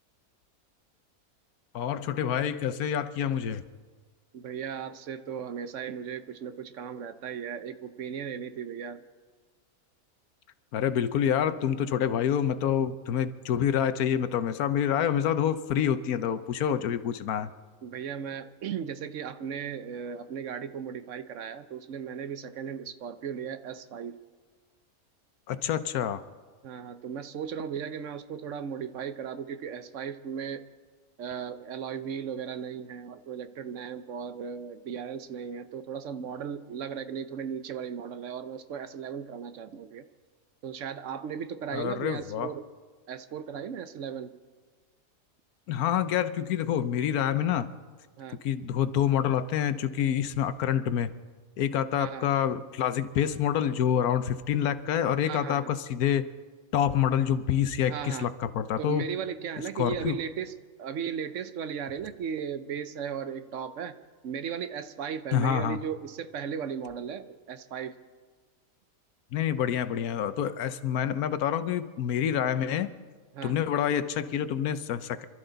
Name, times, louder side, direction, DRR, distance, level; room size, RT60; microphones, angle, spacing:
voice 1, 1.7-3.6 10.7-17.5 25.5-26.2 41.7-42.5 45.7-47.7 48.4-51.1 51.6-56.2 56.7-59.0 59.8-60.2 65.3-65.8 69.3-72.9 73.4-75.3, left 9 dB, 90° left, 12 dB, 1.2 m, -27 dB
voice 2, 4.3-9.0 17.8-24.2 26.6-30.6 31.2-40.1 40.6-42.6 43.1-44.4 48.2-48.4 52.0-52.3 55.2-55.7 57.9-58.3 58.8-63.9 64.2-68.0 73.3-73.6, right 7 dB, 60° right, 11 dB, 1.0 m, -36 dB
26.5 x 13.0 x 3.9 m, 1.5 s
omnidirectional pair, 1.5 m